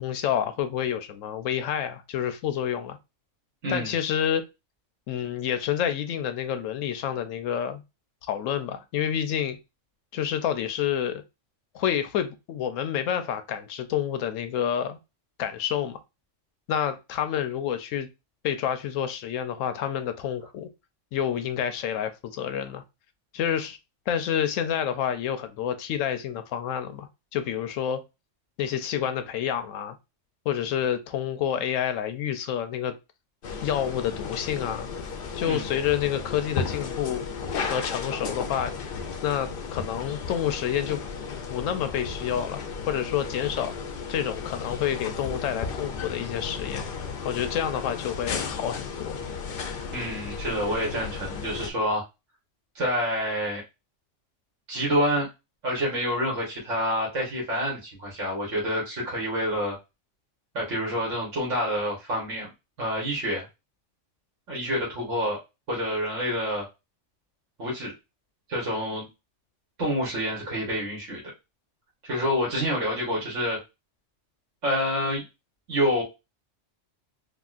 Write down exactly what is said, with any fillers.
功效啊，会不会有什么危害啊，就是副作用了。但其嗯实，嗯，也存在一定的那个伦理上的那个讨论吧，因为毕竟就是到底是会会我们没办法感知动物的那个感受嘛，那他们如果去被抓去做实验的话，他们的痛苦又应该谁来负责任呢？就是，但是现在的话也有很多替代性的方案了嘛，就比如说那些器官的培养啊。或者是通过 A I 来预测那个药物的毒性啊，就嗯随着那个科技的进步和成熟的话，那可能动物实验就不那么被需要了，或者说减少这种可能会给动物带来痛苦的一些实验，我觉得这样的话就会好很多。嗯，是的，我也赞成。就是说，在极端而且没有任何其他代替方案的情况下，我觉得是可以为了呃，比如说这种重大的方面，呃，医学，呃医学的突破或者人类的福祉，这种动物实验是可以被允许的。就是说我之前有了解过，就是呃有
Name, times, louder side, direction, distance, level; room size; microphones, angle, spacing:
voice 1, 0.0-3.0 3.7-4.4 5.1-7.8 8.3-9.6 10.1-11.2 11.7-15.0 15.4-16.0 16.7-18.1 18.4-20.7 21.1-22.8 23.3-23.8 24.1-28.0 28.6-30.0 30.5-32.9 33.6-34.9 35.3-37.2 37.7-38.7 39.2-41.0 41.5-43.7 44.1-46.8 47.2-49.2, left 9 dB, 85° left, 0.9 m, -28 dB
sound 1, 33.4-51.7, left 5 dB, 60° left, 0.6 m, -34 dB
voice 2, 49.9-52.0 52.7-53.6 54.7-55.3 55.6-59.8 60.5-62.5 62.8-63.4 64.5-65.4 65.7-66.6 67.6-67.9 68.5-69.1 69.8-71.2 72.0-73.6 74.6-75.2 75.7-76.0, equal, 75° right, 1.4 m, -27 dB
3.8 x 2.2 x 2.3 m
omnidirectional pair, 1.3 m